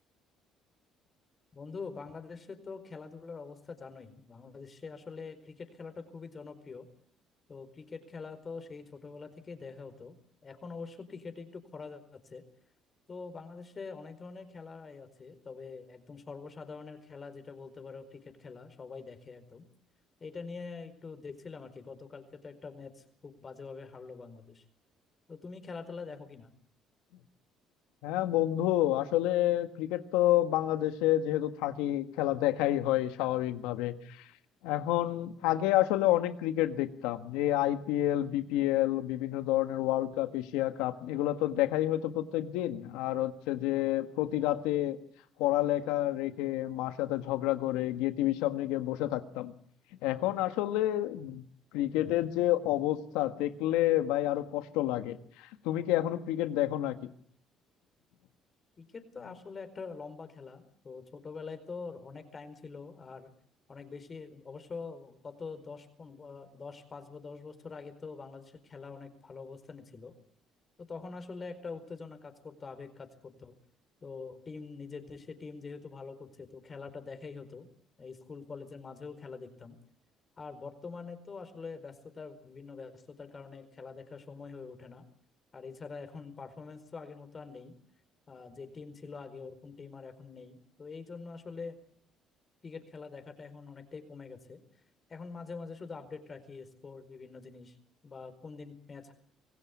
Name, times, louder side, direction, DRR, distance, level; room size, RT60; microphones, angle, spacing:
voice 1, 1.5-6.9 7.5-12.4 13.1-19.7 20.2-24.6 25.3-26.5 58.8-63.3 63.7-70.1 70.9-73.5 74.0-77.7 78.0-79.8 80.4-85.0 85.5-87.7 88.3-91.8 92.6-94.6 95.1-97.8 98.0-99.1, left 4 dB, 35° left, 10 dB, 4.6 m, -45 dB
voice 2, 28.0-34.3 34.6-45.0 45.4-49.5 50.0-51.5 51.7-57.0, left 14 dB, 85° left, 10 dB, 1.5 m, -29 dB
26.0 x 17.0 x 8.4 m, 0.63 s
supercardioid pair, 80°, 0 cm